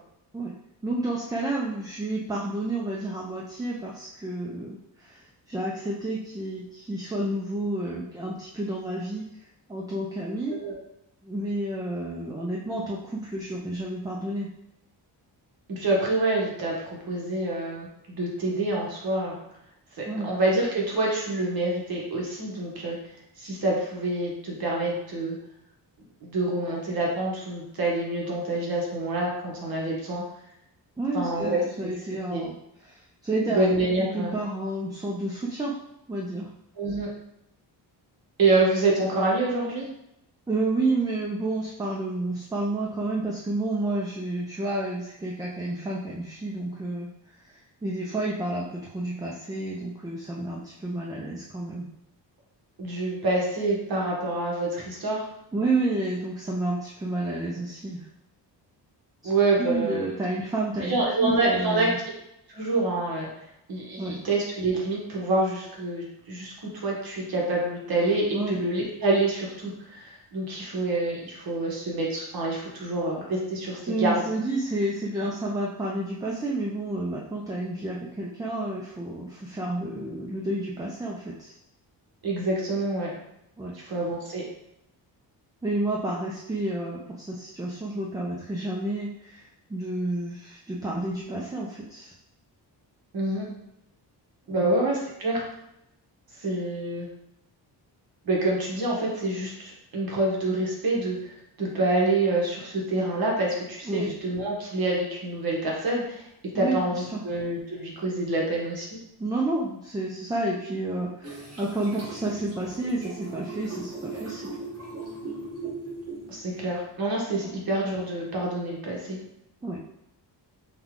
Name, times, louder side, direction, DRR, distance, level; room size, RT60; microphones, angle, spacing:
voice 1, 0.8-9.3 9.7-10.6 11.2-14.5 20.1-20.3 31.0-32.6 32.8-33.6 34.0-35.8 36.1-36.5 40.5-51.9 55.5-58.1 59.6-62.0 64.0-64.2 68.3-68.6 73.8-81.6 83.6-83.8 85.6-92.1 94.5-94.7 103.8-104.1 106.5-107.2 109.2-114.5 117.4-117.5 119.6-119.8, right 2 dB, 10° right, -3 dB, 0.4 m, -30 dB
voice 2, 10.5-10.8 15.7-19.4 20.0-23.0 23.4-25.4 26.2-30.2 31.1-31.9 32.3-32.5 33.5-34.4 36.8-37.1 38.4-39.8 52.8-55.2 59.2-60.0 60.8-61.9 62.5-63.3 63.7-74.2 82.2-83.1 83.7-84.4 93.1-93.5 94.5-95.4 96.4-97.1 98.2-101.3 101.6-106.2 106.5-108.9 116.3-119.2, right 2 dB, 55° right, -3 dB, 1.2 m, -27 dB
Toilet Flushes, 111.2-116.6, right 3 dB, 35° right, 1.3 m, -38 dB
5.5 x 2.3 x 3.6 m, 0.84 s
wide cardioid pair, 160°, 42 cm